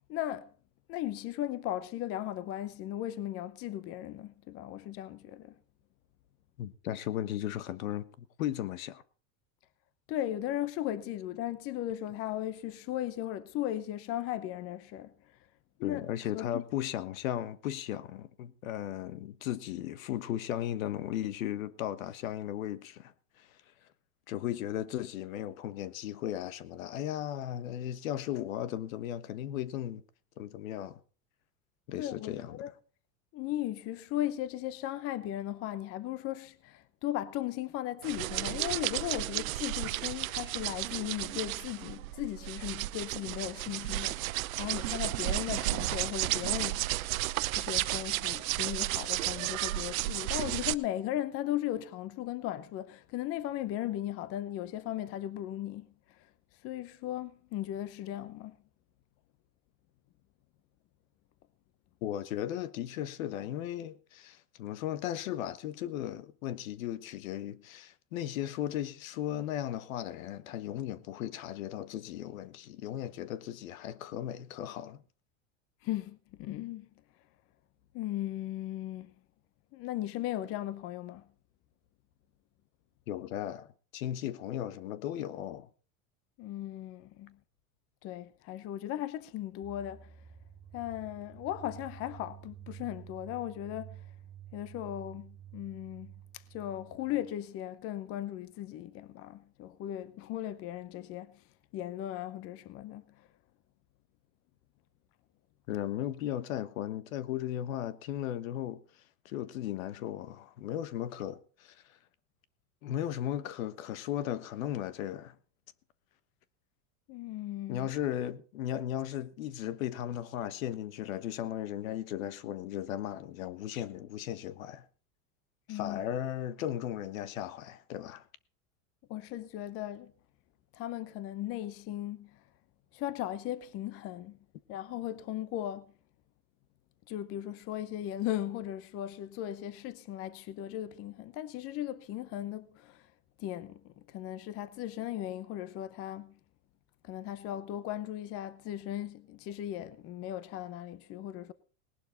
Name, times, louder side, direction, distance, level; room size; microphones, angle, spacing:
voice 1, 0.1-0.5 0.9-5.6 10.1-15.4 15.8-16.1 16.3-16.6 32.0-32.3 32.6-32.7 33.3-47.1 47.5-56.3 56.6-58.6 75.8-76.9 77.9-79.1 79.7-81.2 86.4-87.4 88.0-90.2 90.7-94.1 94.5-101.4 101.7-103.3 117.1-117.9 125.7-126.0 129.1-130.1 130.7-132.4 132.9-134.4 134.7-135.9 137.1-143.1 143.4-146.4 147.0-151.5, left 13 dB, 35° left, 0.8 m, -37 dB
voice 2, 6.6-9.0 15.8-23.1 23.4-23.5 24.3-30.0 30.4-31.0 31.9-32.7 62.0-75.0 83.1-85.7 105.7-108.8 109.2-111.8 112.8-115.4 117.7-124.8 125.7-128.2, left 11 dB, 75° left, 1.3 m, -36 dB
sound 1, 38.0-50.7, right 17 dB, 80° right, 0.8 m, -33 dB
sound 2, 89.6-97.4, right 11 dB, 10° right, 3.1 m, -50 dB
19.0 x 11.5 x 3.9 m
supercardioid pair, 145°, 41 cm